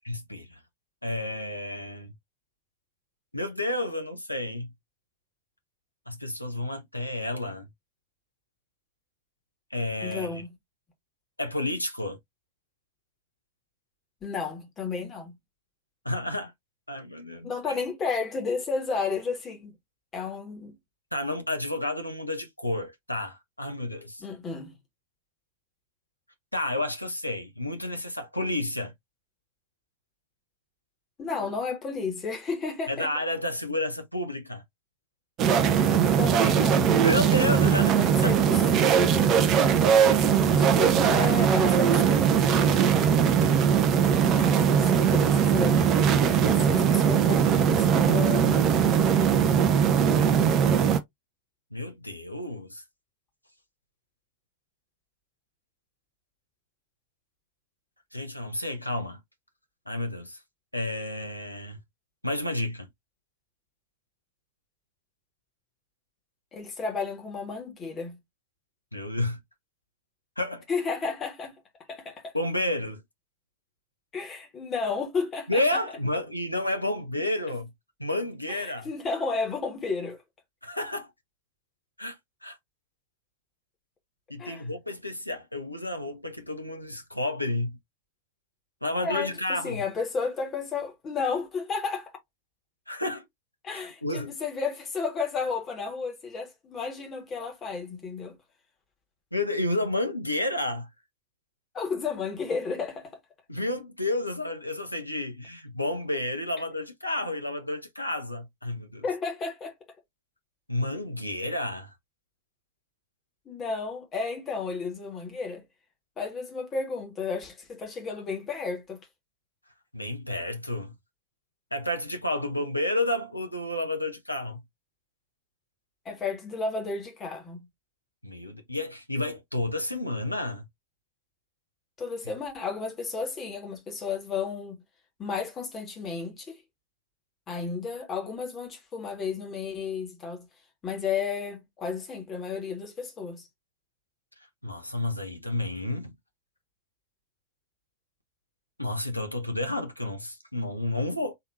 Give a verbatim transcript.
Respira. É... Meu Deus, eu não sei. As pessoas vão até ela. É, Vão. é político? Não, também não. Ai, meu Não Deus. tá nem perto dessas áreas, assim. É um. Tá, não, advogado não muda de cor. Tá. Ai, meu Deus. Uh-uh. Tá, eu acho que eu sei. Muito necessário. Polícia. Não, não é polícia. É da área da segurança pública. Meu Deus, eu já tô acertando. Segurança, segurança pública, serviço público, Meu Deus. Gente, eu não sei, calma. Ai, meu Deus. É... Mais uma dica. eles trabalham com uma mangueira. Meu Deus. Bombeiro. Não, Meu... Ma- E não é bombeiro. Mangueira. não é bombeiro. E tem roupa especial. Eu uso a roupa que todo mundo descobre. Lavador É, de tipo assim, carro. a pessoa tá com essa. Não. Tipo, Usa- você vê a pessoa com essa roupa na rua, você já imagina o que ela faz, entendeu? Meu Deus, e usa mangueira? Usa mangueira. Meu Deus, eu só, eu só sei de bombeiro e lavador de carro e lavador de casa. Ai, meu Deus. Mangueira? Não. É, então, ele usa mangueira? Faz mais uma pergunta. Eu acho que você tá chegando bem perto. Bem perto. É perto de qual? Do bombeiro ou, da- ou do lavador de carro? É perto do lavador de carro. Meu Deus. E, é- e vai toda semana? Toda semana. Algumas pessoas sim, algumas pessoas vão mais constantemente ainda. Algumas vão, tipo, uma vez no mês e tal. Mas é quase sempre, a maioria das pessoas. Nossa, mas aí também. Nossa, então eu tô tudo errado, porque eu não, não, não vou.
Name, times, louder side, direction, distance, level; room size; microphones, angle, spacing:
voice 1, 0.0-0.6 1.0-2.1 3.3-4.7 6.1-7.7 9.7-10.4 11.4-12.2 16.0-16.5 16.9-17.8 21.1-24.2 26.5-28.9 32.9-34.6 35.6-35.8 37.0-38.3 51.7-52.8 58.1-59.2 59.9-60.4 60.7-61.8 62.2-62.9 68.9-69.4 70.4-70.6 72.3-73.0 75.5-77.7 78.0-78.9 80.6-81.1 82.0-82.6 84.3-87.8 88.8-89.8 92.9-93.2 93.7-94.3 99.3-100.9 103.5-109.0 110.7-111.9 119.9-120.9 121.7-124.6 128.2-130.6 144.6-146.1 148.8-151.3, left 1 dB, 85° left, 0.9 m, -31 dB
voice 2, 10.0-10.5 14.2-15.4 17.4-19.8 20.1-20.8 24.2-24.8 31.2-33.1 36.2-37.0 37.9-39.4 40.5-43.0 44.3-45.9 46.3-48.7 66.5-68.2 70.7-71.6 71.9-72.3 74.1-75.8 78.5-80.2 84.4-84.7 88.9-92.1 93.6-98.4 101.7-103.2 109.0-109.7 113.5-115.6 116.2-119.0 126.1-127.7 132.0-134.8 135.2-136.6 137.5-140.5 140.8-143.5, left 5 dB, 25° left, 2.0 m, -33 dB
sound 1, 35.4-51.0, right 7 dB, 35° right, 0.7 m, -21 dB
4.1 x 3.6 x 2.7 m
figure-of-eight pair, 90°, 0 cm